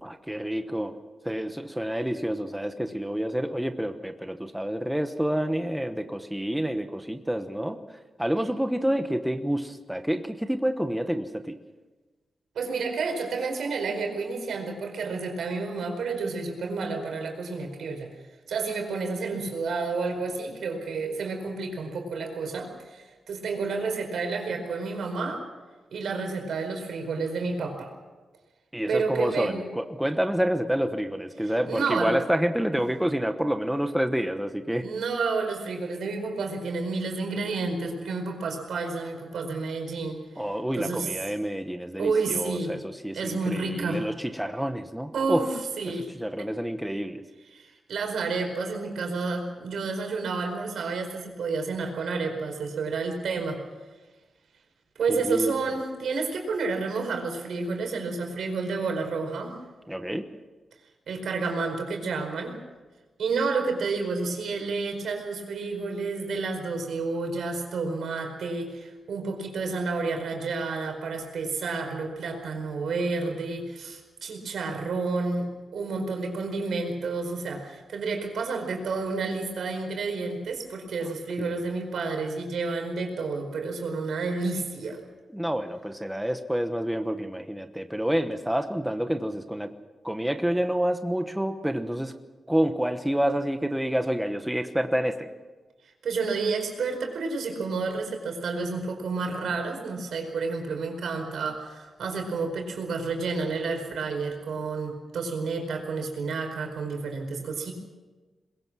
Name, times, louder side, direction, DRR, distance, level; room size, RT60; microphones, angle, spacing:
voice 1, 0.0-1.0 1.2-11.6 28.7-34.9 40.4-45.4 45.8-47.2 55.1-55.8 59.9-60.3 81.0-81.6 85.3-89.7 90.0-92.1 92.5-95.3, equal, 5° right, 7 dB, 1.1 m, -28 dB
voice 2, 12.5-18.1 18.5-25.4 25.9-27.9 28.9-29.7 31.4-32.2 34.8-40.2 40.8-41.1 42.0-42.7 43.1-44.0 45.1-45.5 45.8-46.1 47.5-53.6 55.0-59.5 61.1-62.5 63.2-85.0 96.0-107.7, right 4 dB, 90° right, 4 dB, 4.8 m, -30 dB
22.5 x 21.5 x 6.2 m, 1.3 s
wide cardioid pair, 140°, 0 cm